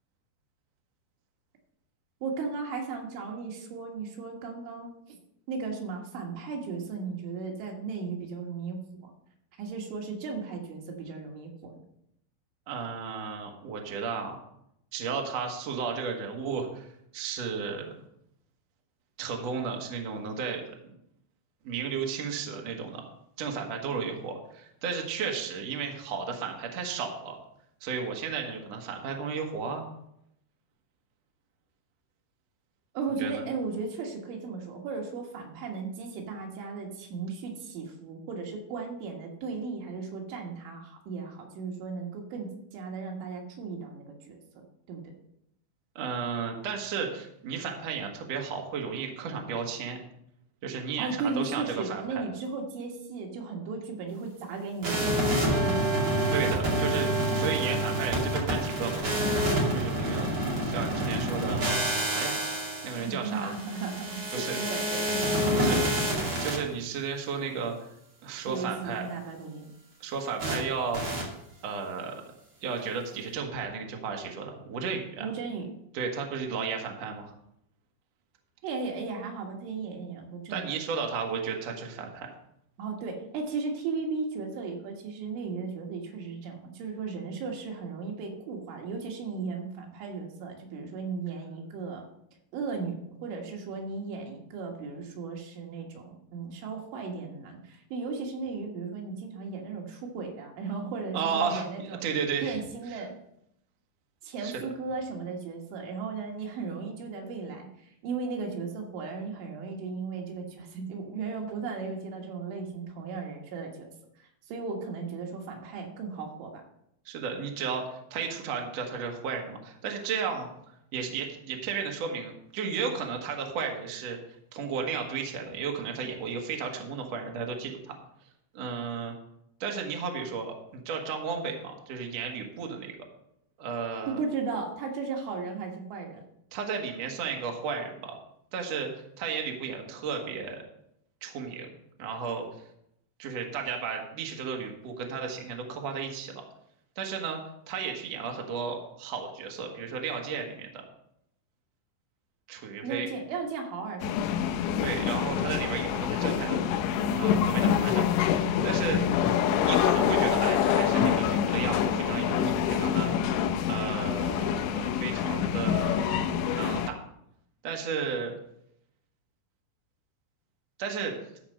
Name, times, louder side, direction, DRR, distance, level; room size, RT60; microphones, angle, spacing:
voice 1, 2.2-5.2 5.5-9.1 9.6-11.8 33.0-45.1 51.0-56.8 62.9-66.1 68.5-69.7 75.2-75.7 78.6-80.6 82.8-92.1 92.5-102.0 102.4-103.1 104.2-116.6 134.1-136.2 152.8-154.4, right 4 dB, 90° right, 1 dB, 3.9 m, -36 dB
voice 2, 12.7-14.4 14.9-16.9 17.1-18.0 19.2-21.0 21.6-23.0 23.4-27.4 27.8-29.9 33.2-33.5 45.9-50.0 50.6-52.3 56.3-59.0 59.7-60.3 60.6-61.7 62.1-62.3 62.8-63.5 64.3-64.6 65.6-67.9 68.2-69.1 70.0-71.0 71.6-72.2 72.6-75.3 75.9-77.3 80.5-82.4 101.1-102.6 102.9-103.0 104.4-104.5 117.0-120.5 120.9-124.2 124.5-128.0 128.5-129.1 129.6-132.9 133.6-134.2 136.5-138.2 138.5-138.9 139.2-140.6 141.2-141.7 142.0-142.6 143.2-146.4 147.0-147.4 147.7-150.8 152.5-153.1 154.8-156.6 157.1-158.1 158.6-159.2 159.6-163.1 163.6-166.1 166.5-167.0 167.6-168.3 170.8-171.1, right 6 dB, 70° right, 2 dB, 1.6 m, -33 dB
sound 1, 54.8-66.6 70.4-70.6 70.9-71.2, right 1 dB, 40° right, 3.2 m, -28 dB
sound 2, 154.0-166.9, left 9 dB, 90° left, 2.9 m, -26 dB
13.0 x 4.5 x 6.3 m, 0.77 s
omnidirectional pair, 5.2 m